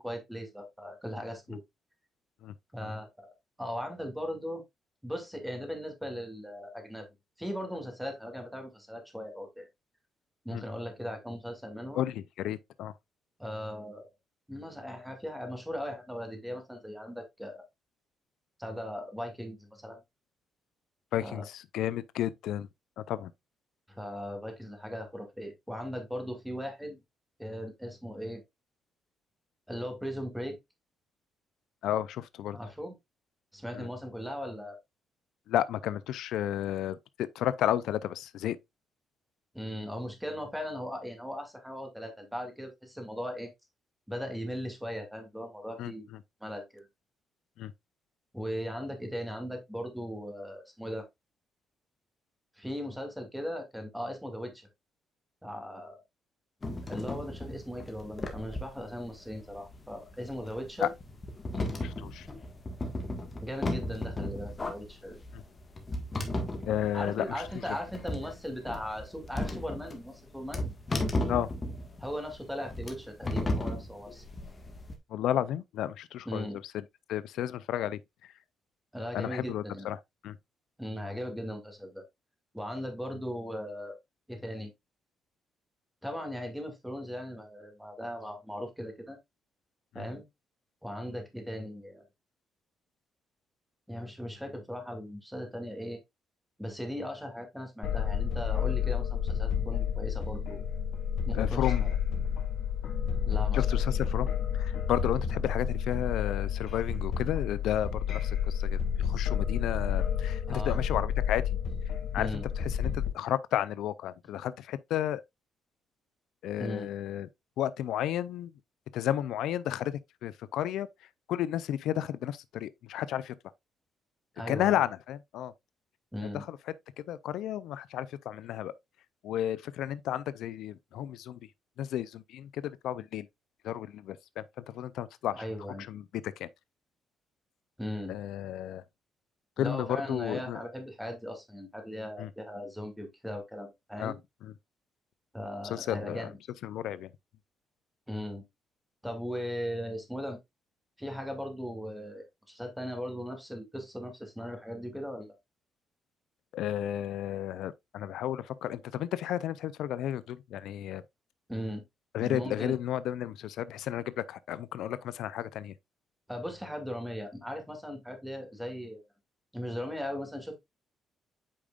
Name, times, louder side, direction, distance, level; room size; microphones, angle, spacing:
voice 1, 0.0-1.6 2.7-3.3 3.6-4.6 5.0-7.1 7.4-9.7 10.4-12.1 13.4-14.1 14.5-17.6 18.6-20.0 21.2-21.5 23.9-27.0 27.4-28.4 29.7-30.6 32.5-32.9 33.5-34.8 39.5-43.5 44.1-46.1 46.4-46.9 48.3-51.0 52.6-54.7 55.4-56.0 56.8-60.9 63.4-65.2 66.9-70.7 72.0-74.2 76.3-76.6 78.9-79.9 80.8-82.0 82.5-84.0 84.3-84.7 86.0-89.2 89.9-90.2 90.8-92.0 93.9-96.0 96.6-100.6 101.3-101.9 103.2-104.0 110.5-110.8 112.1-112.5 116.6-116.9 124.4-124.8 126.1-126.4 135.3-135.9 137.8-138.2 139.6-144.2 145.3-146.3 148.1-148.4 149.0-150.4 151.0-155.4 161.5-161.8 162.2-162.8 166.3-169.0 169.5-170.6, equal, 5° right, 2.2 m, -38 dB
voice 2, 11.9-12.9 21.1-22.7 23.0-23.3 31.8-32.6 33.8-33.9 35.5-38.6 45.8-45.9 47.6-47.7 60.8-60.9 61.8-62.3 65.3-65.4 66.6-67.6 71.3-71.5 75.1-76.5 77.1-78.3 79.1-80.4 90.0-90.1 101.3-101.8 103.5-111.4 112.1-115.2 116.4-117.3 117.6-118.5 118.9-119.9 120.2-120.9 121.3-123.3 124.5-125.5 126.3-126.6 127.1-128.7 129.2-131.4 131.8-133.3 133.6-135.4 135.8-136.5 138.1-138.8 139.6-140.6 142.2-142.3 144.0-144.1 144.4-144.5 145.7-146.3 146.6-147.1 156.5-161.0 162.1-165.7, left 11 dB, 85° left, 0.4 m, -32 dB
sound 1, 56.6-74.9, left 1 dB, 25° left, 1.5 m, -35 dB
sound 2, 97.8-113.1, left 8 dB, 65° left, 2.2 m, -30 dB
8.5 x 5.1 x 2.4 m
cardioid pair, 115°, 0 cm